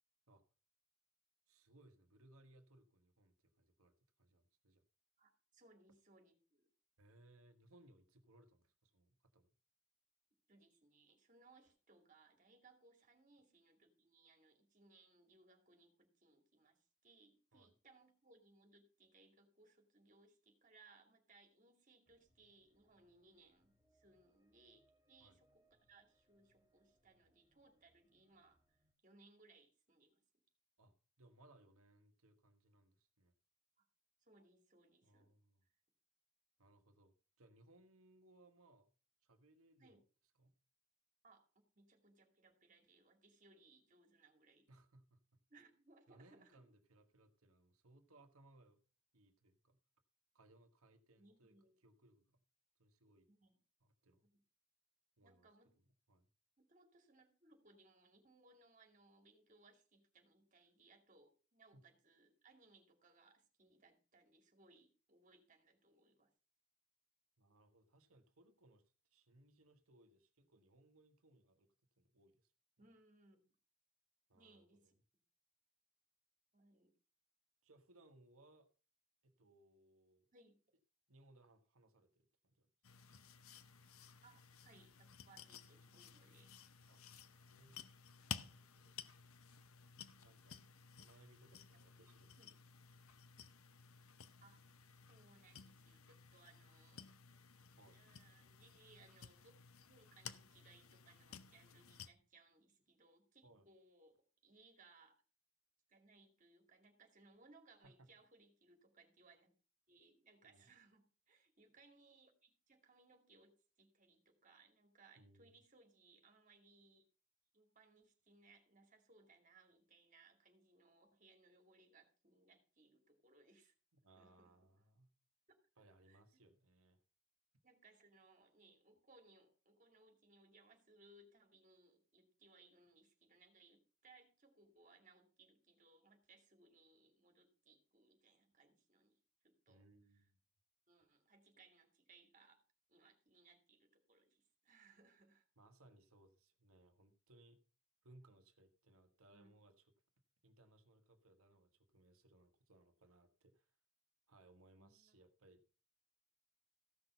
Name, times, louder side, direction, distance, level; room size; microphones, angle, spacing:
voice 1, 1.5-4.8 7.0-9.5 17.5-17.7 25.2-25.4 30.8-33.3 35.0-35.6 36.6-38.9 39.2-40.0 40.4-40.5 44.7-45.4 46.1-48.8 49.1-49.8 50.3-52.4 52.8-53.3 53.8-54.3 55.2-55.5 56.1-56.3 61.7-61.8 67.4-68.8 69.1-71.7 72.0-72.5 72.8-72.9 74.3-74.9 77.6-78.7 79.2-80.3 81.1-83.0 86.9-87.0 87.5-88.9 90.2-90.6 91.0-92.4 97.8-98.0 103.4-103.7 107.8-108.1 110.4-110.7 115.2-115.6 123.9-125.1 125.8-127.0 139.7-140.4 145.6-147.6 148.0-149.9 150.4-153.8 154.3-155.6, right 2 dB, 85° right, 1.4 m, -68 dB
voice 2, 5.2-6.7 10.5-30.4 33.8-33.9 34.2-35.3 39.8-40.0 41.2-41.5 41.8-44.7 45.5-46.6 51.2-51.7 53.3-53.6 54.2-54.4 55.2-55.7 56.6-66.3 72.8-73.5 74.3-74.9 76.5-76.9 80.3-80.6 84.2-86.5 92.4-92.6 94.4-94.6 95.1-97.1 97.9-105.2 105.9-109.5 109.9-117.0 117.5-123.7 124.2-124.7 125.5-125.6 126.1-126.2 127.6-139.2 139.4-139.9 140.1-140.3 140.9-142.6 142.9-145.4 149.3-149.5 154.8-155.1, right 3 dB, 35° right, 2.5 m, -68 dB
sound 1, 22.1-28.9, right 1 dB, 10° right, 2.0 m, -80 dB
sound 2, 82.8-102.1, left 7 dB, 80° left, 0.8 m, -55 dB
15.0 x 6.1 x 5.5 m
head